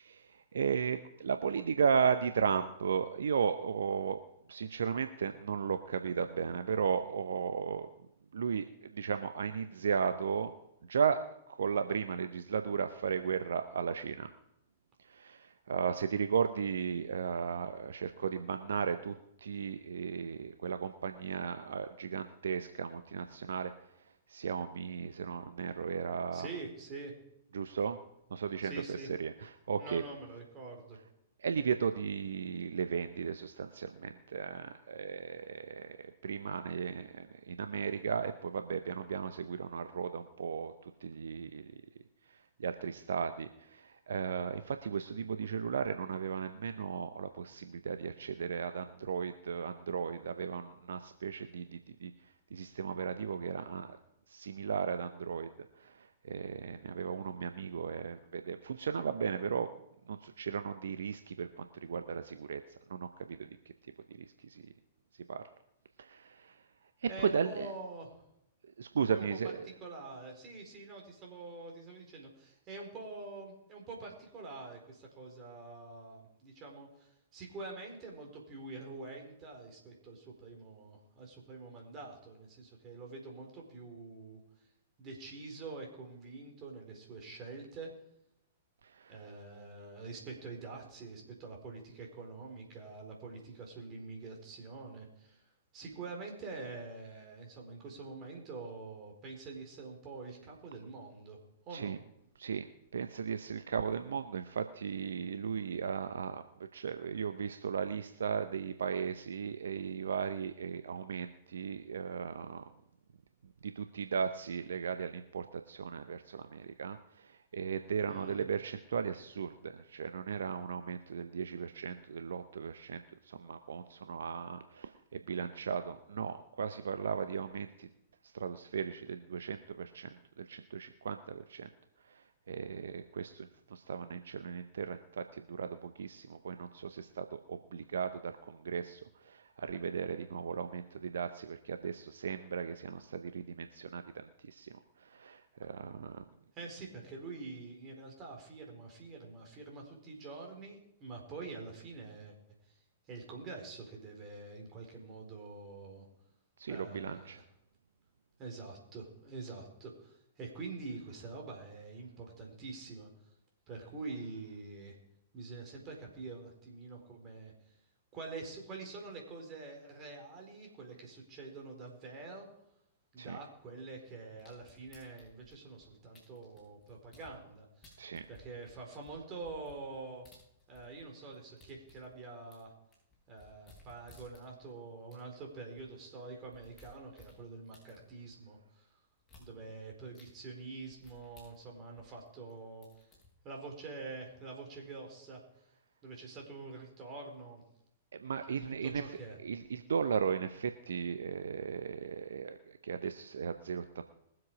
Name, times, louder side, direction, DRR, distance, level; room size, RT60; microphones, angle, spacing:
voice 1, 0.0-4.2 4.5-7.9 8.3-10.5 10.9-11.2 11.5-14.3 15.1-23.7 24.3-26.5 27.5-28.0 28.3-30.0 31.4-40.7 41.0-41.7 42.6-52.1 52.5-54.0 54.3-55.5 55.8-59.7 60.1-62.6 62.9-63.5 64.4-64.6 65.3-65.4 66.0-66.6 67.3-67.7 68.8-69.7 88.9-89.1 101.7-102.0 102.4-102.7 102.9-106.4 106.7-112.6 113.6-117.0 117.2-127.9 128.3-131.7 132.1-132.2 132.5-144.7 145.0-146.2 156.6-157.4 173.2-173.4 178.0-178.3 198.1-199.0 199.4-204.0, right 6 dB, 70° right, 9 dB, 0.6 m, -35 dB
voice 2, 26.3-27.1 28.6-29.1 29.8-31.0 67.1-68.2 69.1-84.4 85.0-87.9 89.1-95.5 95.7-101.4 101.6-101.9 118.1-118.5 146.5-152.4 152.7-152.8 153.1-156.1 156.7-157.4 158.4-163.1 163.7-165.0 165.3-167.5 168.1-172.5 173.1-177.9 178.3-180.2 180.7-182.7 183.3-188.9 189.4-192.9 193.4-195.4 196.0-197.6 198.5-199.4, right 3 dB, 30° right, 1 dB, 4.4 m, -46 dB
sound 1, 174.4-177.3 177.8-181.0 181.3-184.7 185.1-185.2 185.4-185.5 185.8-185.9 186.2-188.4 189.2-189.5 190.1-190.2 190.8-192.5 192.8-193.3, left 2 dB, 15° left, 6.5 m, -60 dB
21.5 x 7.7 x 4.9 m, 0.82 s
figure-of-eight pair, 110°, 0 cm